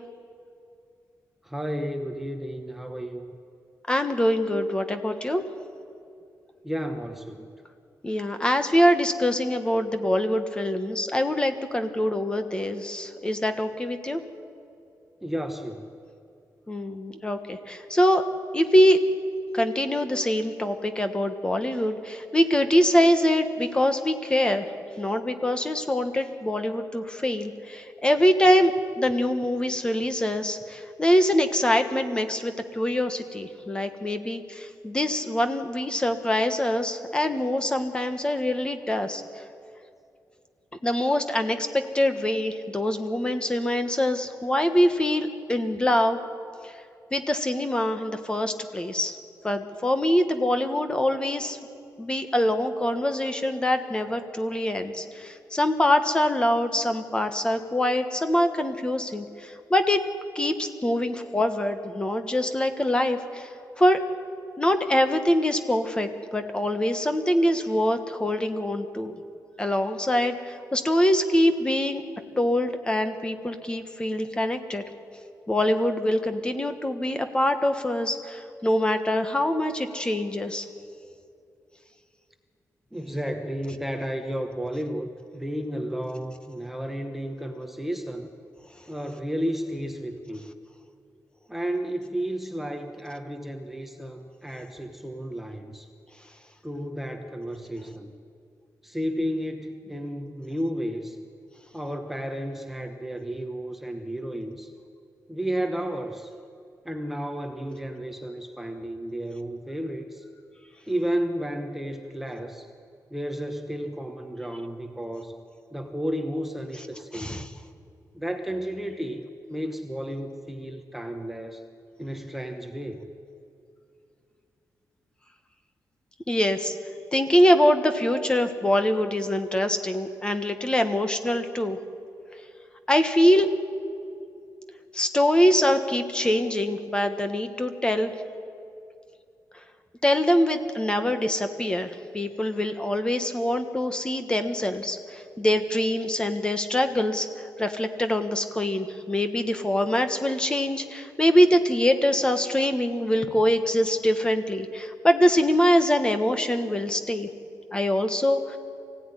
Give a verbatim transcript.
Hi, good evening. How are you? I'm doing good. What about you? Yeah, I'm also good. Yeah, as we are discussing about the Bollywood films, I would like to conclude over this. Is that okay with you? Yeah, sure. Hmm, okay. So, if we continue the same topic about Bollywood, we criticize it because we care, not because we just wanted Bollywood to fail. Every time the new movies releases, there is an excitement mixed with a curiosity, like maybe this one we surprise us, and more sometimes it really does. The most unexpected way those moments reminds us why we feel in love with the cinema in the first place. For, for me, the Bollywood always be a long conversation that never truly ends. Some parts are loud, some parts are quiet, some are confusing, but it keeps moving forward, not just like a life. For not everything is perfect, but always something is worth holding on to. Alongside, the stories keep being told and people keep feeling connected. Bollywood will continue to be a part of us no matter how much it changes. Exactly, that idea of Bollywood being a long, never-ending conversation uh, really stays with me. And it feels like every generation adds its own lines to that conversation, shaping it in new ways. Our parents had their heroes and heroines, we had ours, and now a new generation is finding their own favorites. Even when taste clash, there's a still common ground because the core emotion is the same. That continuity makes Bollywood feel timeless in a strange way. Yes, thinking about the future of Bollywood is interesting and little emotional too. I feel stories are keep changing, but the need to tell tell them with never disappear. People will always want to see themselves, their dreams and their struggles reflected on the screen. Maybe the formats will change, maybe the theaters or streaming will coexist differently, but the cinema as an emotion will stay. I also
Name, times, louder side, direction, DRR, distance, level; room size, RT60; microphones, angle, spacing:
voice 1, 1.4-3.4 6.6-7.5 15.2-15.9 82.9-88.3 88.9-90.5 91.5-95.9 96.6-98.1 98.8-101.2 101.7-104.7 105.3-106.3 106.8-110.2 110.9-112.7 113.1-115.3 115.7-117.4 118.1-121.6 122.0-123.0, equal, 5° right, 4 dB, 1.0 m, -32 dB
voice 2, 3.9-5.4 8.0-14.2 16.7-18.2 18.5-19.0 19.5-24.6 25.0-39.4 40.8-46.2 46.6-46.7 47.1-49.1 49.4-51.6 52.0-60.0 60.3-63.5 63.8-64.0 64.6-69.2 69.6-72.0 72.4-74.8 75.5-80.7 117.1-117.5 126.3-126.8 127.1-131.8 132.9-133.5 134.9-138.1 140.0-157.3 157.7-158.6, left 1 dB, 15° left, 8 dB, 1.3 m, -24 dB
24.0 x 16.0 x 9.9 m, 2.5 s
wide cardioid pair, 155°, 6 cm